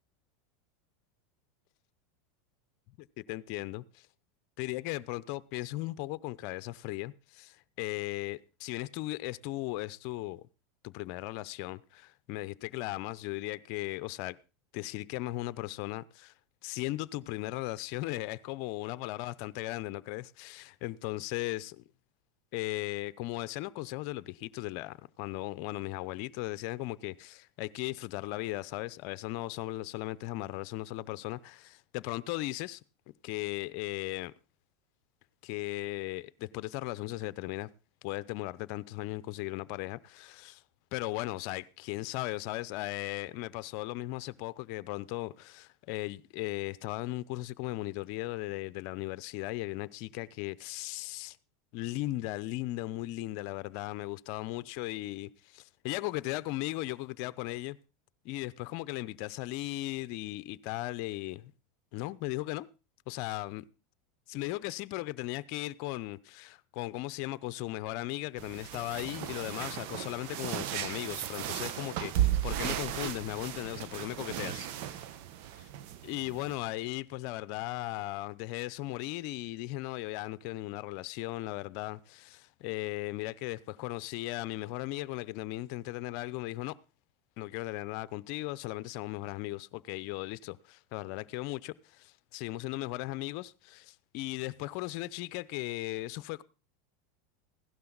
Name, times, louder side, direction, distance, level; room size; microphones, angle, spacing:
voice 1, 3.2-4.1 4.6-10.5 10.8-14.4 14.7-16.3 16.6-21.8 22.5-32.8 33.2-34.3 35.4-37.7 38.0-40.6 40.9-51.4 51.7-57.8 58.2-61.5 61.9-62.7 63.1-63.6 64.3-74.6 75.6-75.7 76.0-86.7 87.4-96.4, left 18 dB, 60° left, 0.6 m, -37 dB
sound 1, 68.4-76.6, right 11 dB, 65° right, 1.1 m, -35 dB
16.0 x 12.0 x 3.9 m
hypercardioid pair, 100°, 0 cm